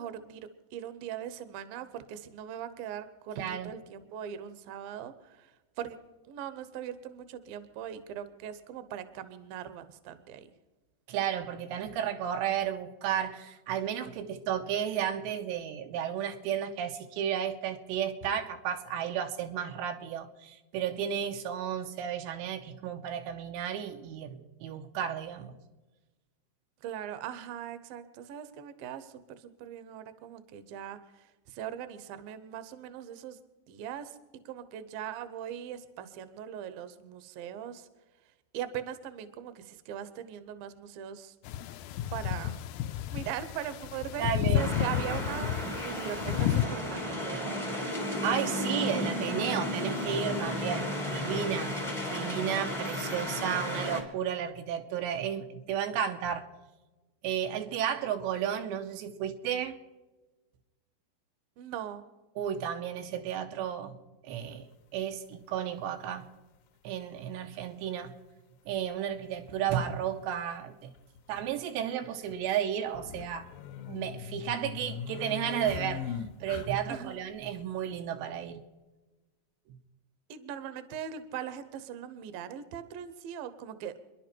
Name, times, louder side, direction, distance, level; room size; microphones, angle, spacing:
voice 1, 0.0-5.5 5.8-6.0 6.3-10.5 26.8-33.4 33.7-34.2 34.5-37.9 38.5-41.4 42.1-42.6 43.1-44.3 44.5-47.9 50.7-51.1 61.6-62.0 76.9-77.2 80.3-84.0, right 9 dB, 75° right, 2.2 m, -40 dB
voice 2, 3.4-3.7 11.1-25.5 44.2-44.7 48.2-51.7 52.1-56.5 57.2-59.8 62.4-64.0 64.2-64.7 64.9-66.3 66.8-68.1 68.7-70.9 71.3-73.5 73.9-78.6 79.7-79.8, right 9 dB, 90° right, 3.1 m, -33 dB
sound 1, 41.5-46.7, left 11 dB, 90° left, 2.1 m, -31 dB
sound 2, 44.5-54.0, left 1 dB, 5° left, 0.4 m, -33 dB
sound 3, 64.5-64.6 66.0-66.1 67.5-67.6 67.8-67.9 69.8-69.9 70.2-70.3 71.0-71.4 72.8-77.0, left 8 dB, 75° left, 2.3 m, -40 dB
28.5 x 11.0 x 4.5 m
omnidirectional pair, 5.0 m